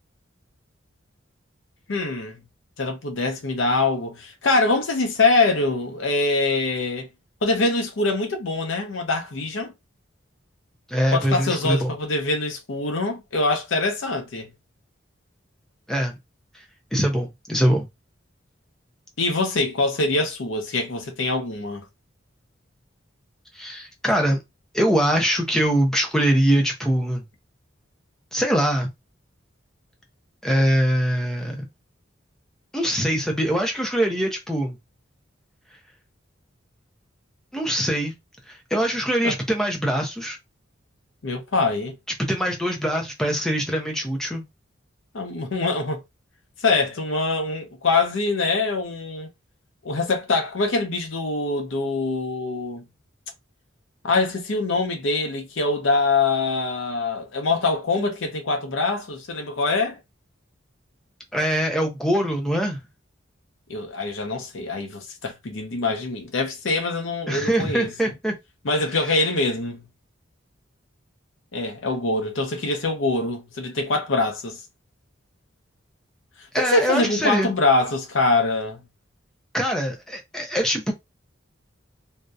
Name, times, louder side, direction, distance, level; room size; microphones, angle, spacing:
voice 1, 1.9-2.4 2.8-7.1 7.4-9.7 11.1-14.5 19.2-21.8 39.2-39.3 41.2-42.0 45.1-46.0 46.6-49.3 49.8-52.8 54.0-60.0 63.7-67.9 68.6-69.9 71.5-74.6 76.6-78.8, left 3 dB, 75° left, 0.7 m, -24 dB
voice 2, 10.9-11.9 15.9-16.1 16.5-16.6 16.9-17.9 23.5-24.4 24.7-27.2 28.3-28.9 30.4-31.6 32.7-34.8 37.5-38.1 38.5-40.4 42.2-44.4 61.3-62.8 67.3-68.3 76.5-77.5 79.5-80.9, equal, 5° left, 0.5 m, -23 dB
2.6 x 2.0 x 2.3 m
head